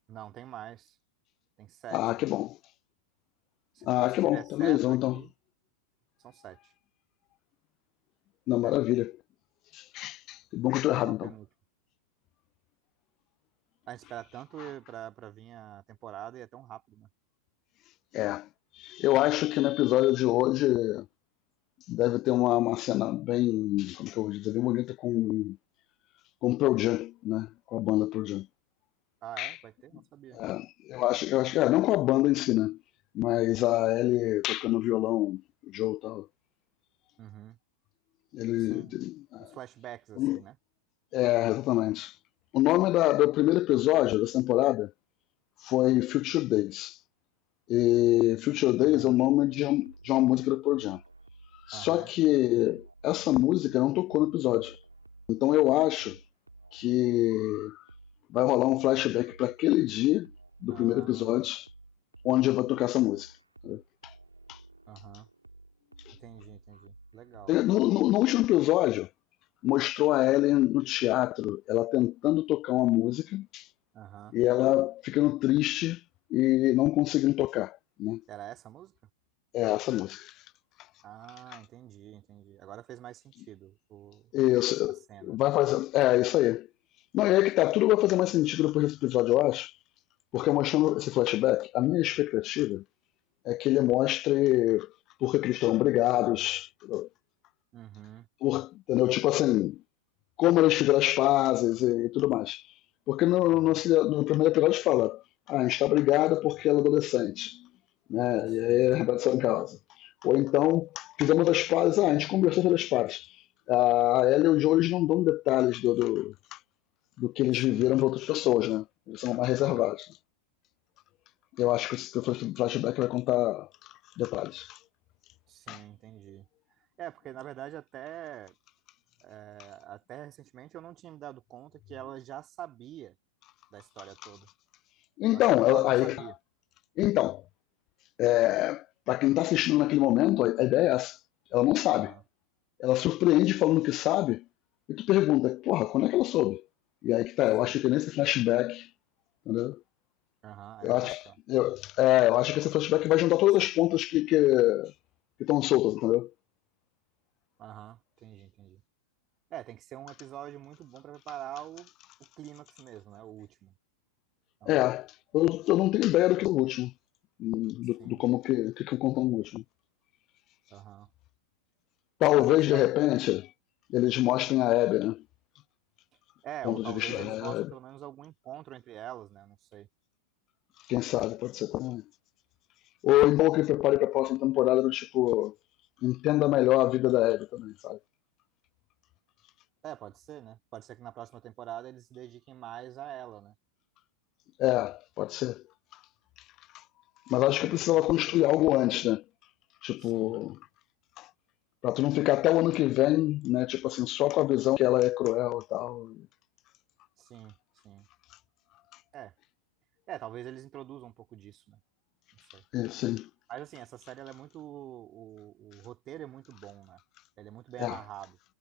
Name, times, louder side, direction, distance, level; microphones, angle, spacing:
voice 1, 0.1-1.0 1.6-2.0 3.7-5.3 6.2-6.7 8.6-8.8 10.9-11.5 13.9-17.1 29.2-30.4 37.2-37.6 38.6-39.0 39.4-40.6 48.8-49.2 51.7-52.1 60.7-61.5 64.9-65.3 66.2-67.5 73.9-74.4 78.3-78.9 81.0-84.3 85.1-85.4 97.7-98.3 103.5-103.8 108.5-108.9 117.6-117.9 119.6-119.9 125.5-126.5 127.0-128.5 129.2-133.2 133.7-134.5 135.3-136.3 141.9-142.2 147.6-147.8 150.4-151.3 157.6-158.8 159.5-161.9 162.2-163.7 164.6-164.9 168.0-168.2 170.7-171.1 172.4-172.9 176.4-179.9 189.8-193.5 197.6-198.3 200.0-200.4 207.2-207.6 207.8-208.1 209.1-209.3 210.1-211.8 212.3-212.6 213.5-217.0 217.4-218.4, right 12 dB, 30° right, 2.3 m, -45 dB
voice 2, 1.9-2.6 3.8-5.2 8.5-9.1 9.7-11.3 18.1-18.5 18.7-21.1 21.9-25.6 26.4-28.5 29.4-29.6 30.3-32.8 33.1-35.4 35.7-36.3 38.3-39.5 40.2-40.4 41.1-42.2 42.5-44.9 45.6-47.0 47.7-51.0 51.7-54.8 55.3-56.2 56.7-57.8 58.3-60.3 60.6-61.7 62.2-63.3 63.6-64.1 64.5-64.6 66.1-66.2 67.5-69.1 69.6-73.7 74.3-76.0 76.3-78.2 79.5-80.3 84.3-86.7 87.1-89.7 90.3-92.8 93.4-94.9 95.2-97.1 98.4-99.8 100.4-102.6 103.1-105.2 105.5-107.7 108.1-113.4 113.7-116.6 117.2-120.1 121.6-124.8 125.7-125.8 135.2-136.2 137.0-137.4 138.2-141.2 141.5-142.1 142.8-144.4 144.9-146.6 147.0-148.9 149.5-149.8 150.8-154.9 155.4-156.3 164.7-166.9 167.4-169.6 172.2-173.5 173.9-175.2 176.6-177.7 180.9-182.0 183.0-185.5 186.0-188.0 194.6-195.6 196.7-196.8 197.3-199.2 199.8-200.6 201.2-201.3 201.8-206.2 212.7-213.3 217.8-218.0, left 16 dB, 35° left, 0.4 m, -25 dB
sound 1, 49.2-68.1, right 2 dB, 90° right, 3.1 m, -53 dB
figure-of-eight pair, 95°, 0 cm